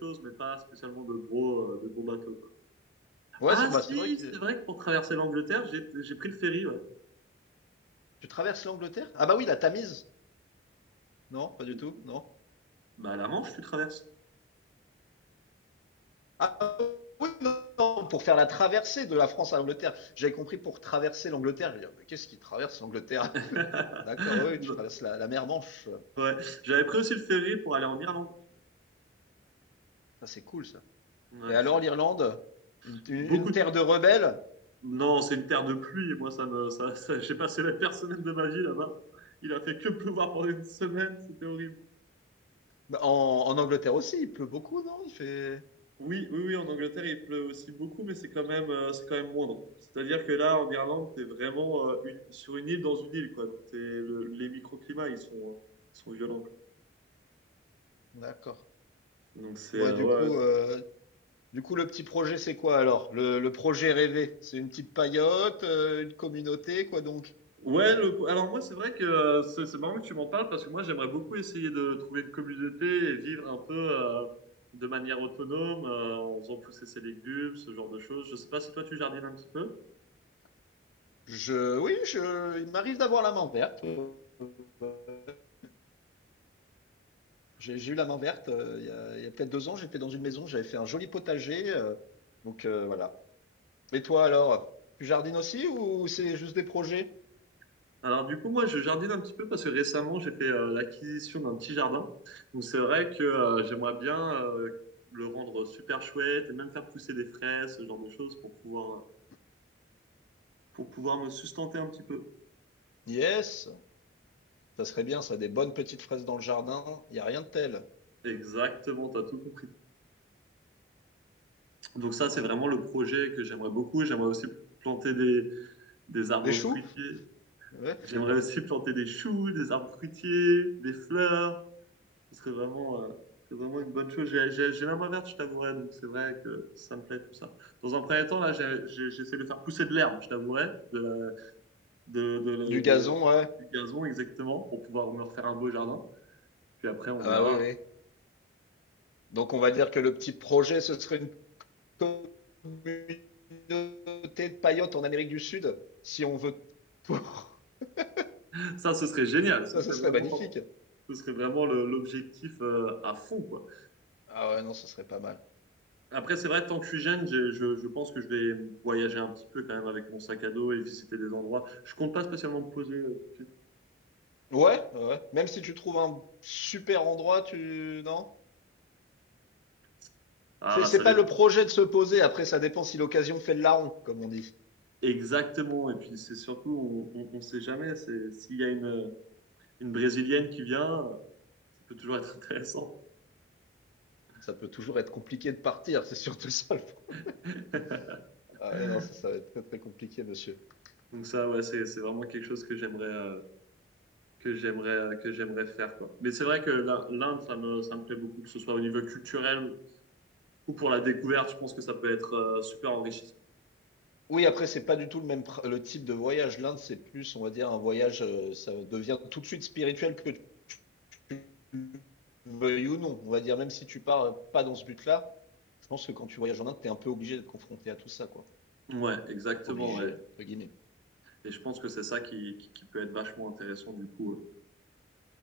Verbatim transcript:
chose, mais pas spécialement de gros, de gros bateaux. Ouais, ah, bah, si, c'est vrai, que... vrai que pour traverser l'Angleterre, j'ai pris le ferry. Ouais. Tu traverses l'Angleterre? Ah bah oui, la Tamise. Non, pas du tout, non. Bah la Manche, tu traverses. Ah oui, non, non, pour faire la traversée de la France à l'Angleterre. J'avais compris pour traverser l'Angleterre. Qu'est-ce qui traverse l'Angleterre? D'accord, oui, tu traverses la, la mer Manche. Ouais, j'avais pris aussi le ferry pour aller en Irlande. Ça, c'est cool, ça. Ouais. Et alors, l'Irlande, une, une terre de rebelles? Non, c'est une terre de pluie. Moi, ça me, ça, ça, j'ai passé la pire semaine de ma vie là-bas. Il a fait que pleuvoir pendant une semaine, c'était horrible. En, en Angleterre aussi, il pleut beaucoup, non? Il fait... Oui, oui, oui, en Angleterre, il pleut aussi beaucoup, mais c'est quand même, euh, c'est quand même moindre. C'est-à-dire que là, en Irlande, tu es vraiment euh, une, sur une île dans une île, quoi. Le, les microclimats, ils sont, ils sont violents. D'accord. Donc c'est. Ouais, du ouais, coup, euh, du coup, le petit projet, c'est quoi alors? Le, le projet rêvé, c'est une petite paillote, euh, une communauté, quoi donc? Ouais, le, alors moi, c'est vrai que euh, c'est marrant que tu m'en parles parce que moi, j'aimerais beaucoup essayer de trouver une communauté et vivre un peu. Euh, de manière autonome, euh, en faisant pousser ses légumes, ce genre de choses. Je sais pas si toi tu jardines un petit peu. Je, oui, je, il m'arrive d'avoir la main verte. J'ai eu la main verte euh, il y a, il y a peut-être deux ans. J'étais dans une maison, j'avais fait un joli potager. Euh, donc euh, voilà. Et toi alors, tu jardines aussi ou c'est juste des projets? Alors du coup, moi, je jardine un petit peu parce que récemment, j'ai fait euh, l'acquisition d'un petit jardin. Donc c'est vrai que euh, j'aimerais bien euh, le rendre super chouette et même faire pousser des fraises, ce genre de choses pour pouvoir, euh, pour pouvoir me sustenter un petit peu. Yes! Ça serait bien, ça, des bonnes petites fraises dans le jardin, il n'y a rien de tel. Exactement, tu as tout compris. Donc ça, c'est vraiment le projet que j'aimerais beaucoup. J'aimerais aussi planter des, des arbres fruitiers. Ouais. J'aimerais aussi planter des choux, des arbres fruitiers, des fleurs. Ce serait vraiment, euh, vraiment une bonne chose. J'ai la main verte, je t'avouerais, donc c'est vrai que ça me plaît tout ça. Dans un premier temps, là, j'essaie de faire pousser de l'herbe, je t'avouerais. De la, de, de, de, du gazon, ouais. Du gazon, exactement, pour pouvoir me refaire un beau jardin. Puis après, on va. Ah ouais, ouais. Donc, on va dire que le petit projet, ce serait une communauté de paillotes en Amérique du Sud, si on veut. Ça, ce serait génial. Ça, ce serait vraiment, magnifique. Ce serait vraiment l'objectif euh, à fond, quoi. Ah ouais, non, ce serait pas mal. Après, c'est vrai, tant que je suis jeune, je, je pense que je vais voyager un petit peu quand même avec mon sac à dos et visiter des endroits. Je compte pas spécialement me poser euh, tout de suite. Ouais, ouais. Même si tu trouves un super endroit, tu... Non ah, c'est pas le projet de se poser. Après, ça dépend si l'occasion fait le larron, comme on dit. Exactement, et puis c'est surtout, on ne sait jamais, s'il y a une, une Brésilienne qui vient, ça peut toujours être intéressant. Ça peut toujours être compliqué de partir, c'est surtout ça le problème. Ah ouais, non, ça, ça va être très très compliqué, monsieur. Donc ça, ouais, c'est vraiment quelque chose que j'aimerais euh, que j'aimerais que j'aimerais faire, quoi. Mais c'est vrai que l'Inde, ça me, ça me plaît beaucoup, que ce soit au niveau culturel ou pour la découverte, je pense que ça peut être euh, super enrichissant. Oui, après, c'est pas du tout le même le type de voyage. L'Inde, c'est plus, on va dire, un voyage, ça devient tout de suite spirituel que tu veuilles ou non. On va dire, même si tu pars pas dans ce but-là, je pense que quand tu voyages en Inde, tu es un peu obligé d'être confronté à tout ça, quoi. Ouais, exactement. Obligé, ouais. Entre guillemets. Et je pense que c'est ça qui, qui, qui peut être vachement intéressant, du coup.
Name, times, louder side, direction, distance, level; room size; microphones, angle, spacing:
voice 1, 0.0-2.3 3.5-6.8 11.7-12.0 13.0-14.0 23.3-24.8 26.2-28.3 31.3-31.6 32.8-33.5 34.8-38.9 39.4-41.8 46.0-49.6 49.9-54.6 54.9-55.6 56.1-56.4 59.3-60.3 67.6-74.3 74.7-79.7 98.0-104.7 105.1-108.3 108.6-109.0 110.7-112.2 118.2-119.4 121.9-124.5 124.8-125.7 126.1-127.2 127.6-127.7 128.0-131.6 132.4-133.1 133.5-137.2 137.8-141.3 142.1-143.1 143.7-146.0 146.8-147.6 158.5-160.5 161.1-163.8 166.1-173.2 180.6-181.1 185.0-189.1 189.8-191.2 192.0-192.9 197.1-198.2 198.7-199.1 201.1-203.4 204.4-209.7 210.7-213.2 228.9-230.1 231.4-232.5 232.9-234.4, right 2 dB, 85° right, 0.9 m, -31 dB
voice 2, 3.4-4.3 8.3-10.0 11.3-12.2 16.4-23.3 24.1-26.0 30.2-30.7 31.5-32.4 32.8-34.4 42.9-45.6 58.1-58.5 59.7-60.8 61.5-67.2 81.3-84.5 84.8-85.3 87.6-92.0 92.4-93.1 93.9-94.7 95.0-97.1 113.1-113.8 114.8-117.8 126.4-126.8 127.7-128.0 142.7-143.5 147.2-147.8 149.3-151.3 152.0-152.3 152.6-153.2 153.5-155.8 156.0-156.5 157.0-157.5 158.0-158.3 159.7-160.6 164.3-165.4 174.5-178.3 180.8-184.5 194.7-196.8 198.6-199.4 200.0-200.6 214.3-220.4 221.3-221.5 221.7-222.0 222.5-225.2 225.9-227.4 227.9-228.3 229.7-230.7, left 5 dB, 90° left, 0.4 m, -29 dB
12.0 x 12.0 x 2.3 m
head